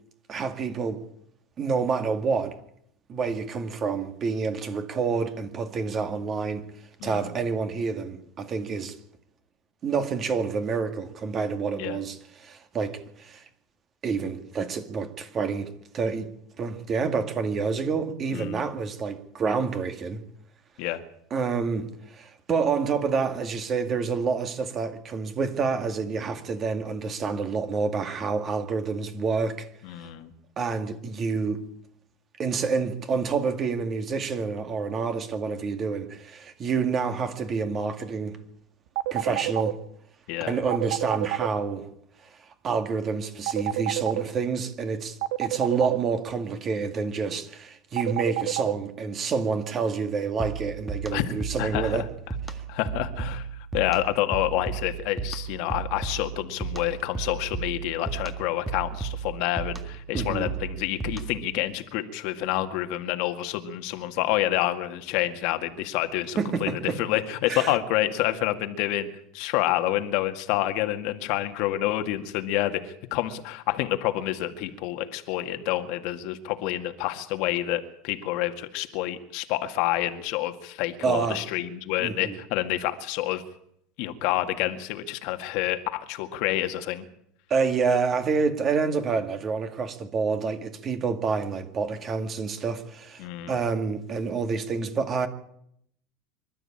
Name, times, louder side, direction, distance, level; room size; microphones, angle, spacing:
voice 1, 0.3-1.0 1.6-2.6 3.1-6.6 7.0-9.0 9.8-13.4 14.0-16.3 16.6-20.2 21.3-29.7 30.6-31.6 32.4-38.4 39.1-39.8 40.4-41.9 42.6-52.0 60.1-60.5 66.4-67.0 67.5-67.8 81.0-81.5 82.0-82.3 87.5-95.3, right 5 dB, 30° right, 2.2 m, -28 dB
voice 2, 7.0-7.3 11.8-12.0 18.3-18.6 20.8-21.0 29.8-30.3 40.3-40.6 51.1-51.3 51.6-52.1 52.7-53.5 53.7-69.1 69.3-83.4 84.0-87.0 93.2-93.6, left 14 dB, 60° left, 1.9 m, -28 dB
sound 1, 39.0-39.7 40.7-41.5 43.5-44.2 45.2-46.0 48.0-48.7, right 16 dB, 85° right, 1.2 m, -26 dB
sound 2, 50.4-61.5, right 5 dB, 10° right, 1.8 m, -34 dB
25.0 x 13.0 x 8.8 m
supercardioid pair, 155°, 0 cm